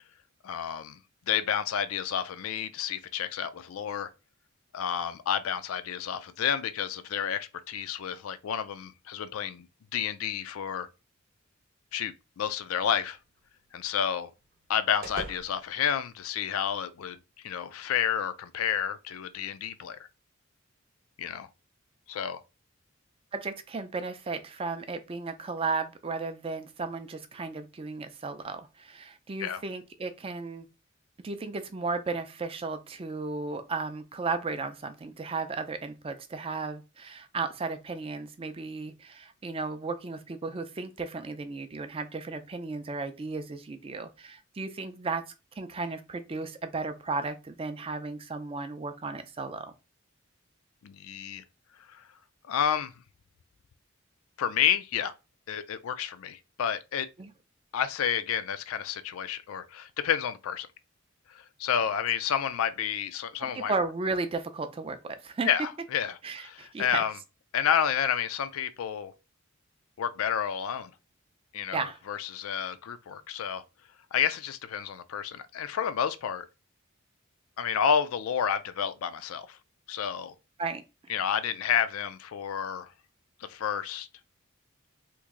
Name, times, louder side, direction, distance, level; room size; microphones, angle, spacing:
voice 1, 0.4-1.0 1.3-4.1 4.7-9.7 9.9-10.9 11.9-13.2 13.7-14.3 14.7-17.2 17.4-20.0 21.2-21.5 22.1-22.4 29.4-29.6 50.8-51.4 51.9-52.0 52.5-52.9 54.4-55.1 55.5-57.1 57.7-60.7 61.3-63.7 65.5-67.1 67.5-69.1 70.0-70.9 71.5-73.6 74.1-76.5 77.6-79.6 79.9-80.3 81.1-82.9 83.4-84.1, left 8 dB, 80° left, 0.4 m, -30 dB
sound 1, 12.4-16.8, right 2 dB, 45° right, 0.7 m, -48 dB
voice 2, 23.3-30.7 31.2-45.2 45.6-49.7 57.2-57.3 63.4-65.5 66.2-67.0 71.7-72.0 80.6-80.8, right 4 dB, 25° right, 0.4 m, -34 dB
3.0 x 2.5 x 3.6 m
head